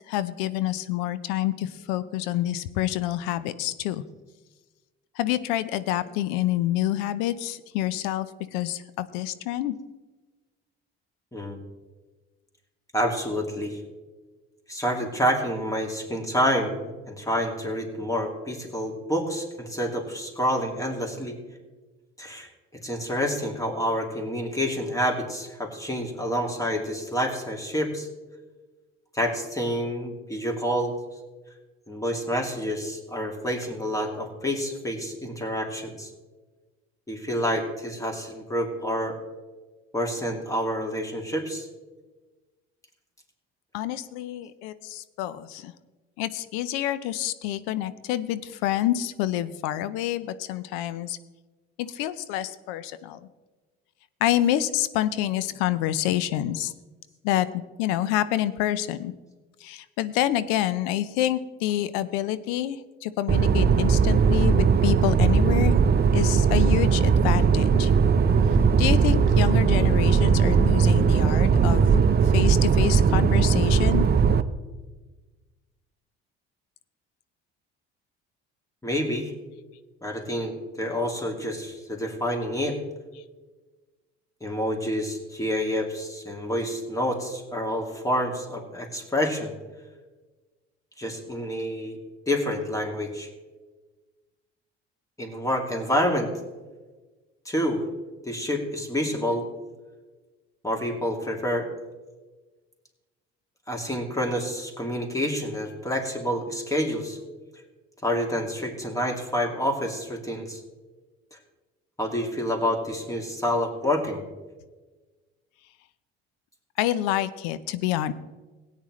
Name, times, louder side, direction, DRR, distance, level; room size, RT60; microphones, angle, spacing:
voice 1, 0.0-4.0 5.2-8.3 8.5-9.7 43.7-45.7 46.2-51.2 51.8-53.2 54.2-56.7 57.2-59.1 59.6-65.7 66.1-67.9 68.8-71.9 72.3-74.0 116.8-118.1, left 13 dB, 80° left, 15 dB, 0.7 m, -27 dB
voice 2, 12.9-13.8 14.7-21.4 22.2-22.5 22.8-28.1 29.1-31.0 31.9-36.1 37.1-39.2 39.9-41.7 78.8-79.3 80.0-82.8 84.4-89.5 91.0-92.0 92.3-93.3 95.2-96.3 97.4-97.9 98.3-99.5 100.6-101.7 103.7-107.2 108.0-110.6 111.3-111.4 112.0-114.2, equal, 10° left, 1 dB, 2.8 m, -28 dB
sound 1, 63.3-74.4, right 6 dB, 30° right, 0.7 m, -19 dB
17.0 x 9.3 x 3.2 m, 1.3 s
hypercardioid pair, 65°, 31 cm